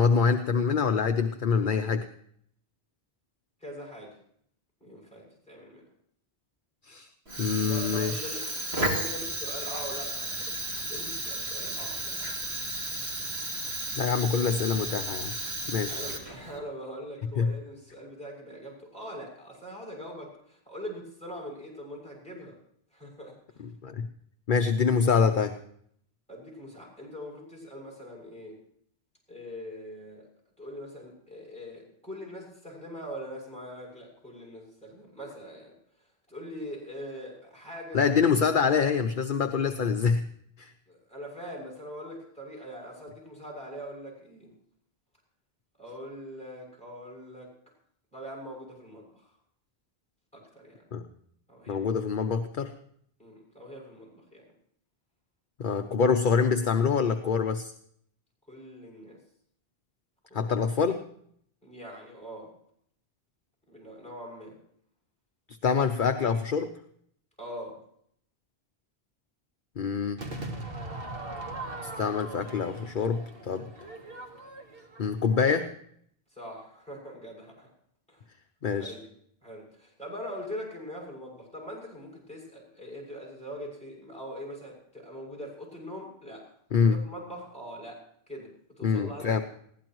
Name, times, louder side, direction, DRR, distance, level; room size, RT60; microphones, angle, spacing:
voice 1, 0.0-2.1 6.9-7.1 7.4-8.3 14.0-15.3 15.7-16.1 17.4-17.5 23.8-24.1 24.5-25.6 37.9-40.2 40.6-40.7 50.9-51.0 51.7-52.7 55.6-57.7 60.3-61.0 65.6-66.7 69.8-70.2 71.8-73.6 75.0-75.7 78.6-79.0 86.7-87.0 88.8-89.4, left 5 dB, 55° left, 6 dB, 0.9 m, -25 dB
voice 2, 3.6-4.2 4.8-5.8 7.6-10.6 10.9-12.1 15.9-22.6 22.9-23.6 26.3-28.6 29.3-30.3 30.6-35.7 36.3-38.2 40.9-44.5 45.8-47.5 48.1-49.3 50.3-50.8 51.5-51.9 53.2-54.5 58.5-59.2 60.3-60.5 61.6-62.5 63.7-64.6 67.4-67.8 76.3-77.7 78.1-78.2 78.8-79.0 79.4-86.4 86.7-88.0 88.3-88.5 88.8-89.4, equal, 5° left, -3 dB, 6.8 m, -42 dB
Fire, 7.3-16.6, right 2 dB, 85° right, 2.9 m, -33 dB
Crowd / Fireworks, 70.2-75.4, right 2 dB, 65° right, 2.0 m, -40 dB
21.0 x 16.5 x 3.1 m, 0.67 s
omnidirectional pair, 1.0 m